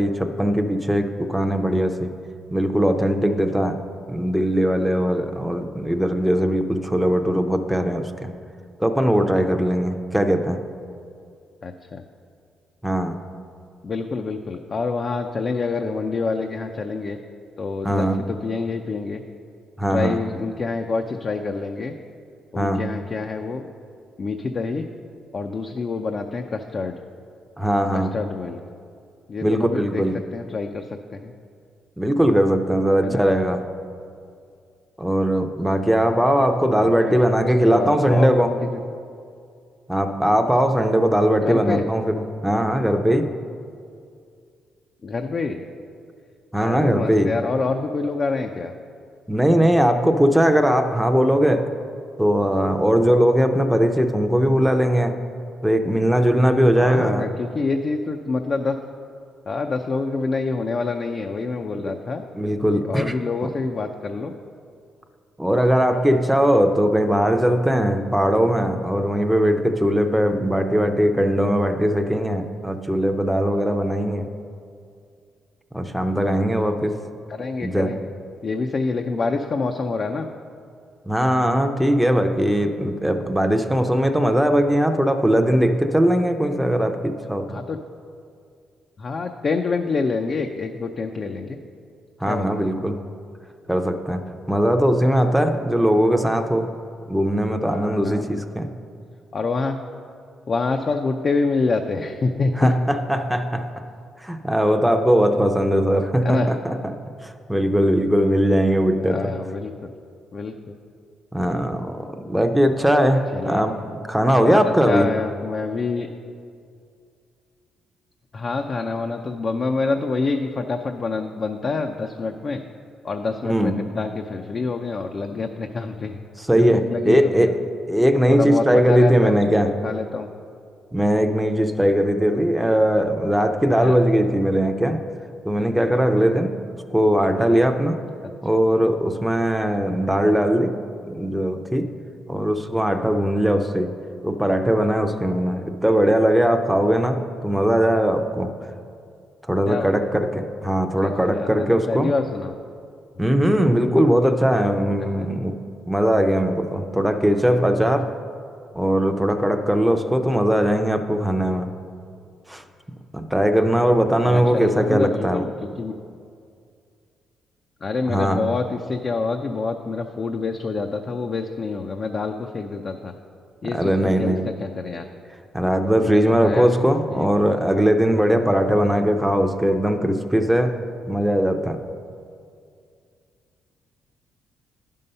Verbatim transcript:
छप्पन के पीछे एक दुकान है बढ़िया सी, बिल्कुल ऑथेंटिक देता है दिल्ली वाले, और और इधर जैसे बिल्कुल छोले भटूरे बहुत प्यारे हैं उसके, तो अपन वो ट्राई कर लेंगे, क्या कहते हैं? अच्छा। हाँ बिल्कुल बिल्कुल, और वहाँ चलेंगे, अगर मंडी वाले के यहाँ चलेंगे तो लस्सी तो हाँ पियेंगे ही पियेंगे। हाँ ट्राई हाँ उनके यहाँ एक और चीज़ ट्राई कर लेंगे। उनके यहाँ हाँ क्या है वो, मीठी दही, और दूसरी वो बनाते हैं कस्टर्ड, हाँ कस्टर्ड हाँ मिल्क। ये दोनों बिल्कुल भी देख बिल्कुल सकते हैं, ट्राई कर सकते हैं। बिल्कुल कर सकते हैं सर, है अच्छा ना? रहेगा। और बाकी आप आओ, आपको दाल बाटी बना के खिलाता हूँ तो संडे को। और किसी आप आप आओ संडे को, दाल बाटी घर पे, बनाता हूँ फिर। हाँ हाँ घर पे ही। घर पे ही? हाँ हाँ अरे घर पे ही। मस्त यार, और और भी कोई लोग आ रहे हैं क्या? नहीं नहीं, आपको पूछा है, अगर आप हाँ बोलोगे तो अ, और जो लोग हैं अपने परिचित उनको भी बुला लेंगे, तो एक मिलना जुलना भी हो जाएगा। हाँ क- क्योंकि ये चीज़ तो मतलब दस, हाँ दस लोगों के बिना ये होने वाला नहीं है, वही मैं बोल रहा था बिल्कुल। कि और भी लोगों से भी बात कर लो। और अगर आपकी इच्छा हो तो कहीं बाहर चलते हैं पहाड़ों में, और वहीं पे बैठ के चूल्हे पे बाटी वाटी कंडों में बाटी सेकेंगे, और चूल्हे पे दाल वगैरह बनाएंगे, और शाम तक आएंगे वापस। करेंगे जा करेंगे, ये भी सही है, लेकिन बारिश का मौसम हो रहा है ना। हाँ हाँ ठीक है, बाकी अब बारिश के मौसम में तो मज़ा है, बाकी यहाँ थोड़ा खुला दिन देख के चल लेंगे कोई सा, अगर आपकी इच्छा हो हाँ तो। तो हाँ टेंट वेंट ले लेंगे, एक एक दो टेंट ले लेंगे। हाँ क्या हाँ बोलते हो? बिल्कुल कर सकते हैं, मज़ा तो उसी में आता है जो लोगों के साथ हो, घूमने में तो आनंद उसी हाँ, चीज़ के हैं। और वहाँ वहाँ आसपास भुट्टे भी मिल जाते हैं। हाँ, वो तो आपको बहुत पसंद है है ना? सर। बिल्कुल बिल्कुल मिल जाएंगे भुट्टे तो। हाँ बिल्कुल बिल्कुल। हाँ बाकी अच्छा है। चलिए, आप खाना हो गया बहुत आपका अच्छा अभी? है। मैं भी, हाँ खाना वाना तो ब- मैं मेरा तो वही है कि फटाफट बना बनता है दस मिनट में, और दस मिनट में हम्म। निपटा के फिर फ्री हो गए और लग गए अपने काम पे। सही है। भूख लगी ए, तो ए, एक नई थोड़ा चीज़ बहुत ट्राई बचा करी थी रहता है मैंने, क्या? उसको भी खा लेता हूँ। मैं एक नई चीज़ ट्राई करी थी अभी, अ, रात की दाल बच गई थी मेरे यहाँ, क्या तो मैंने क्या करा, अगले दिन उसको आटा लिया अपना, अच्छा। और उसमें दाल डाल दी जो थी, और उसको आटा गूंद लिया उससे ही, तो पराठे बनाए उसके, मैंने इतना बढ़िया लगे, आप खाओगे ना तो मज़ा आ जाएगा आपको। थोड़ा सा क्या बात कड़क करके, हाँ थोड़ा है? नहीं कड़क यार, करके मैंने उसको। पहली बार सुना। हम्म हम्म, बिल्कुल बहुत अच्छा है। करना है। हम्म, मज़ा आ गया मेरे को तो, थोड़ा केचप अचार और थोड़ा कड़क कर लो उसको, तो मज़ा आ जाएंगे आपको खाने में। ट्राई करना और बताना मेरे को अच्छा कैसा क्या बिल्कुल लगता बिल्कुल, है। क्योंकि अरे मेरे हाँ बहुत, इससे क्या होगा कि बहुत मेरा फूड वेस्ट हो जाता था, वो वेस्ट नहीं होगा, मैं दाल को फेंक देता था। ये अरे सोच नहीं रखे अब इसका क्या नहीं, करें यार। रात भर फ्रिज में रखो खैर, उसको, ये और भी अगले दिन बढ़िया पराठे बना के खाओ उसके, एकदम क्रिस्पी से, मज़ा आ जाता है।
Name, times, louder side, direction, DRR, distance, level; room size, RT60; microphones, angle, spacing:
voice 1, 0.0-2.1 2.5-3.8 4.1-8.3 8.8-10.6 12.8-13.2 17.8-18.2 19.8-20.2 22.6-22.9 27.6-28.1 29.4-30.2 32.0-33.6 35.0-38.6 39.9-43.3 46.5-47.3 49.3-51.7 52.2-55.2 55.6-57.3 61.9-62.0 62.3-63.2 63.4-63.5 65.4-74.3 75.7-77.0 77.6-78.0 81.1-87.5 92.2-93.0 93.7-94.2 94.5-96.7 97.1-98.7 102.6-103.7 104.2-109.3 111.3-113.8 114.1-115.1 123.4-123.8 126.4-129.7 130.9-135.0 135.5-136.6 136.9-138.0 138.4-140.8 141.0-141.9 142.3-143.9 144.2-148.5 149.5-152.1 153.2-155.6 155.9-158.1 158.7-161.7 162.5-162.6 163.1-165.5 168.1-168.4 173.7-174.5 175.5-180.8 181.1-181.8, equal, 5° right, 5 dB, 0.6 m, -20 dB
voice 2, 11.6-12.0 13.8-17.2 17.6-19.2 19.9-21.9 22.5-23.6 24.2-24.8 25.3-27.0 27.9-28.6 29.3-30.0 30.3-30.8 31.1-31.3 33.0-33.2 36.8-37.2 37.6-38.5 41.4-41.9 45.0-45.6 46.6-48.7 56.7-58.8 59.5-62.2 62.9-64.3 77.3-78.0 78.4-80.3 87.5-87.8 89.0-91.6 92.3-92.5 97.6-98.3 99.3-99.8 100.5-102.7 106.2-106.5 109.1-109.7 110.3-110.5 113.3-113.6 114.4-116.1 118.3-122.6 123.0-126.2 126.5-127.5 128.3-129.4 129.6-130.3 133.8-133.9 149.7-149.9 151.2-152.5 155.0-155.3 164.2-165.9 167.8-173.1 173.6-173.9 174.2-175.0 176.0-177.8 179.2-179.3, left 4 dB, 40° left, 4 dB, 0.4 m, -26 dB
10.5 x 5.5 x 5.4 m, 2.3 s
cardioid pair, 90°, 0 cm